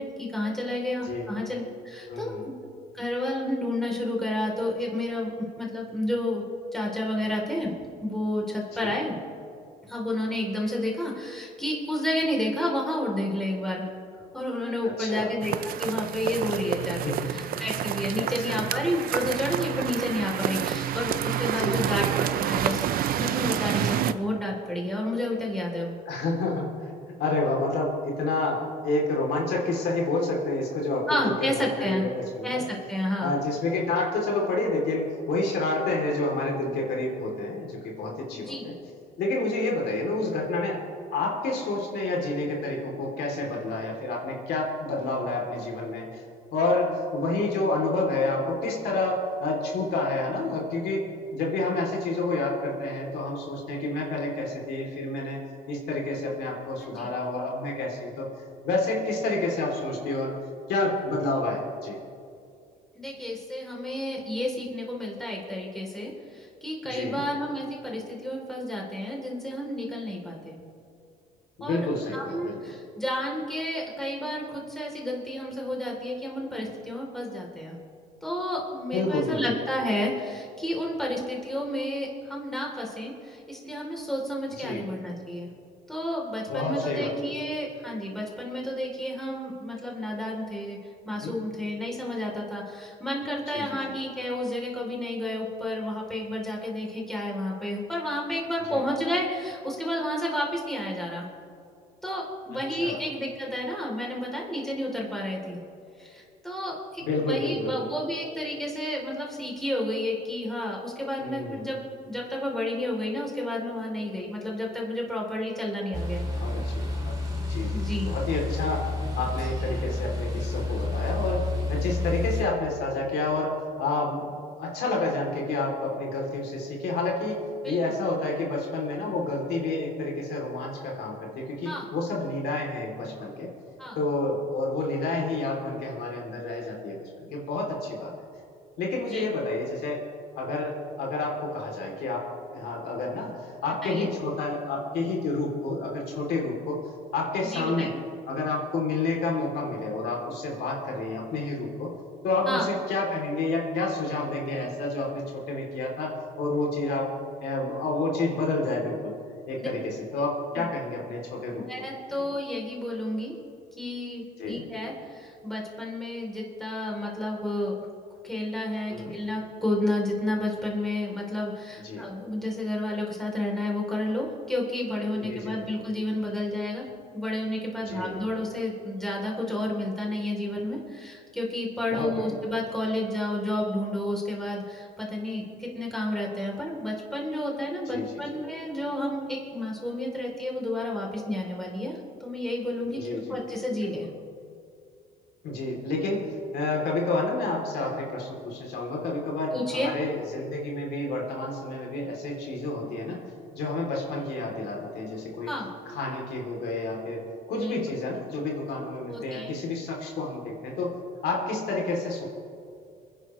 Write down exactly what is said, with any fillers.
कि कहाँ चला गया, जी। कहाँ चला तो हुँ। घर वालों ने ढूँढना शुरू करा तो एक मेरा मतलब जो चाचा वग़ैरह थे, वो छत पर जी। आए। अब उन्होंने एकदम से देखा कि उस जगह नहीं देखा, वहाँ और देख ले एक बार और उन्होंने ऊपर अच्छा। जाके देखा कि वहाँ पे ये रो रही है जाके, बैठी हुई है, नीचे नहीं आ पा रही, ऊपर तो चढ़ गई पर नीचे नहीं आ पा रही और उसके बाद जो डाँट पड़ती है जैसे मतलब बेचारी को बहुत डाँट पड़ी है और मुझे अभी तक याद है वो। अरे वाह! मतलब इतना एक रोमांचक किस्सा ही बोल सकते हैं इसको जो आपको हाँ, कह देखकर सकते घटना हैं, हुआ बचपन कह में। सकते हैं, हाँ। अ, जिसमें कि डाँट तो चलो पड़ी लेकिन वही शरारतें हैं जो हमारे दिल के करीब होते हैं, जो कि बहुत ही अच्छी बात जी। है। लेकिन मुझे ये बताइए ना उस घटना ने आपके सोचने या जीने के तरीकों को कैसे बदला या फिर आपने क्या बदलाव लाया अपने जीवन में? और वही जो अनुभव है आपको किस तरह अ, छूता है, है ना? क्योंकि जब भी हम ऐसी चीज़ों को याद करते हैं तो हम सोचते हैं कि मैं पहले कैसे थी, फिर मैंने इस तरीके से अपने आप को हाँ जी। सुधारा और अब मैं कैसी हूँ। तो वैसे किस तरीके से आप सोचती हो और क्या बदलाव आए? जी। देखिए, इससे हमें ये सीखने को मिलता है एक तरीके से कि कई जी। बार हम ऐसी परिस्थितियों में फँस जाते हैं जिनसे हम निकल नहीं पाते। और बिल्कुल सही बात, हम बिल्कुल। जान के कई बार खुद से ऐसी गलती हमसे हो जाती है कि हम उन परिस्थितियों में फँस जाते हैं। तो मेरे को बिल्कुल, ऐसा बिल्कुल। लगता है कि उन परिस्थितियों में हम ना फँसें, इसलिए हमें सोच समझ के आगे जी। बढ़ना चाहिए। तो बचपन में बहुत तो सही बात है। देखिए हाँ जी, बचपन में तो देखिए हम मतलब नादान थे, मासूम थे, नहीं समझ आता था। मन करता जी, है जी, हाँ, जी। ठीक है, उस जगह कभी नहीं गए ऊपर, वहाँ पे एक बार जाके देखें क्या है वहाँ पे। पर वहाँ पे एक बार जी। पहुँच गए, उसके बाद वहाँ से वापस नहीं आया जा रहा। तो वही अच्छा। एक दिक्कत है ना, मैंने बताया नीचे नहीं उतर पा रही थी। तो एक बिल्कुल, वही व बिल्कुल। वो भी एक तरीके से मतलब सीख ही हो गई है कि हाँ, उसके बाद मैं फिर जब हुँ। जब तक मैं बड़ी नहीं हो गई ना, उसके बाद मैं वहाँ नहीं गई। मतलब जब तक मुझे प्रॉपर्ली चलना नहीं आ गया। बहुत अच्छी बात। जी, जी, जी। जी। बहुत ही अच्छा आपने एक तरीके से अपने किस्सों को बताया और जिस तरीके से आपने साझा किया और अ, अच्छा लगा जान के कि आप अपनी गलतियों से सीखे। हालाँकि ये बिल्कुल। ऐसा होता है कि बचपन में ना वो गलती भी एक तरीके से रोमांच का काम करती है क्योंकि हाँ, वो सब लीलाएँ हैं एक बचपन के। हाँ। तो और वो लीलाएँ ही याद बन के हमारे अंदर रह जाती है बचपन की, बहुत अच्छी बात है। लेकिन मुझे ये जी, बताइए जैसे अगर अगर आपको कहा जाए कि आप हाँ, अगर ना आपके ही बताइए। छोटा आपके ही जो रूप को अगर छोटे रूप को आपके जी, सामने बताइए। अगर आपको मिलने का मौका मिले और आप उससे बात कर रही हैं अपने ही रूप को, तो आप हाँ, उनसे क्या कहेंगे या क्या सुझाव देंगे ऐसा जो आपने छोटे में किया था और वो चीज़ आप अ, वो चीज़ बदल जाए बिल्कुल एक तरीके से, तो आप क्या देखिए कहेंगे अपने छोटे रूप को? मैं तो यही बोलूँगी कि जी। ठीक है, बचपन में जितना मतलब खेलना है, हुँ। खेलना कूदना जितना बचपन में मतलब जी। अब जैसे घरवालों के साथ रहना है वो कर लो, क्योंकि बड़े होने जी, के जी। बाद बिल्कुल जीवन बदल जाएगा। बड़े होने के बाद जी। भाग-दौड़ से ज़्यादा कुछ और मिलता नहीं है जीवन में, क्योंकि पढ़ो, बहुत बढ़िया। उसके बाद कॉलेज जाओ, जॉब ढूँढो, उसके बाद पता नहीं कितने काम रहते हैं। पर बचपन जो होता है ना, जी, जी, बचपन जी। में जो हम एक मासूमियत रहती है, वो दोबारा वापस नहीं आने वाली है। तो मैं यही बोलूँगी कि जी, उसको जी। अच्छे से जी लें। जी, लेकिन अ, कभी-कभार ना मैं आपसे आखिरी प्रश्न पूछना चाहूँगा, कभी-कभार पूछिए। हमारे ज़िंदगी में भी वर्तमान समय में भी ऐसे चीज़ें होती है ना, जो हमें बचपन की याद दिला देते हैं। जैसे कोई हाँ, खाने के हो गए या फिर कुछ भी बिल्कुल, चीज़ है ना, जो भी दुकानों में मिलते हैं या होती हैं। किसी भी शख्स को हम देखते हैं, तो आप किस तरीके से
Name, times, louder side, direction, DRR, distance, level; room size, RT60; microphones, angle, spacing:
voice 1, 0.0-2.3 2.9-5.3 5.6-6.4 6.7-7.7 8.0-9.2 9.8-13.8 14.3-15.5 15.8-22.8 23.2-26.0 31.1-32.0 32.4-33.3 38.3-38.6 56.8-57.1 62.9-70.6 71.6-71.8 72.1-77.8 78.2-85.5 85.9-90.8 91.0-101.3 102.0-105.6 106.0-111.8 112.0-116.3 117.7-118.1 127.6-128.0 131.6-131.9 133.8-134.0 139.1-139.3 143.8-144.1 147.4-148.0 152.5-152.7 159.6-159.7 160.5-160.7 161.5-163.3 163.8-167.7 168.2-176.8 177.1-191.9 192.2-194.1 199.5-199.9 205.5-205.7 207.6-207.8 209.1-209.6, left 1 dB, ahead, -2 dB, 3.2 m, -31 dB
voice 2, 2.1-2.5 7.3-7.4 8.8-8.9 15.0-15.3 17.0-17.3 18.2-18.6 21.6-22.0 26.1-26.9 27.2-32.6 33.2-38.8 39.2-40.8 41.1-46.2 46.5-55.4 55.7-58.3 58.6-60.3 60.7-62.0 66.8-67.2 71.6-72.7 78.9-79.5 84.6-84.9 86.5-87.4 91.2-91.3 93.5-94.0 98.7-98.8 102.5-103.0 107.0-107.8 111.2-111.7 116.4-117.1 117.5-118.9 119.2-127.4 127.6-133.5 133.9-138.1 138.8-140.0 140.4-146.8 147.1-147.9 148.3-151.9 152.2-157.1 157.4-159.1 159.5-161.6 164.4-164.6 168.9-169.2 171.8-172.1 175.2-175.7 177.9-178.3 181.9-182.4 187.9-188.2 192.9-193.4 195.4-203.2 203.5-205.5 205.8-211.0 211.2-212.2, left 2 dB, 75° left, -1 dB, 3.0 m, -29 dB
sound 1, 15.4-24.1, right 10 dB, 60° right, 0.6 m, -28 dB
sound 2, 115.9-122.4, left 2 dB, 20° right, 2.6 m, -30 dB
28.5 x 10.5 x 3.2 m, 2.4 s
cardioid pair, 110°, 17 cm